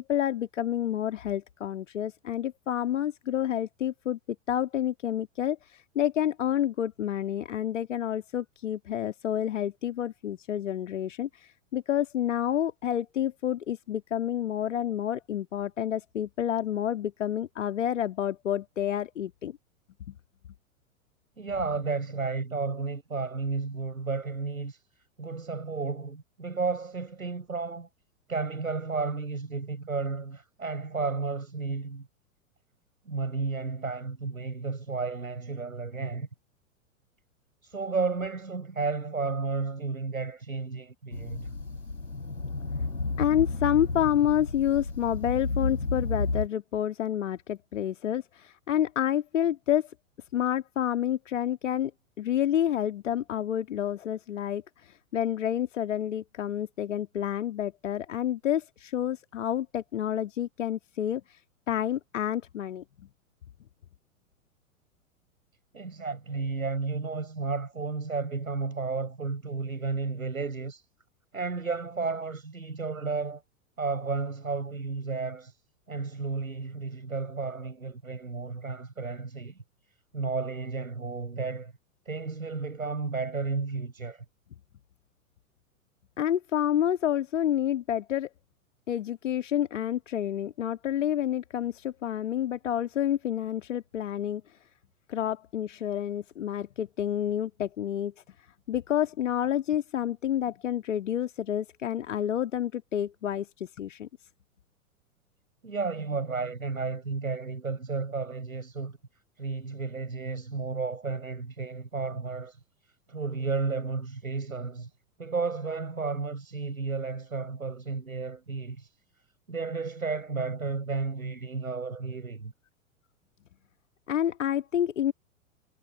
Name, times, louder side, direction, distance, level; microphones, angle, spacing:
voice 1, 0.0-19.6 43.2-49.9 50.3-51.9 52.2-61.4 61.7-63.1 86.2-88.3 88.9-94.4 95.1-98.1 98.7-104.1 124.1-125.1, left 10 dB, 60° left, 2.0 m, -29 dB
voice 2, 21.4-24.8 25.2-27.9 28.3-32.1 33.1-36.3 37.6-41.5 65.7-70.9 71.3-73.4 73.8-75.6 75.9-79.6 80.1-81.7 82.1-84.2 105.6-109.0 109.4-112.6 113.1-114.9 115.2-119.0 119.5-122.5, right 4 dB, 80° right, 8.0 m, -32 dB
sound 1, 41.1-46.5, left 3 dB, 80° left, 7.5 m, -32 dB
figure-of-eight pair, 100°, 42 cm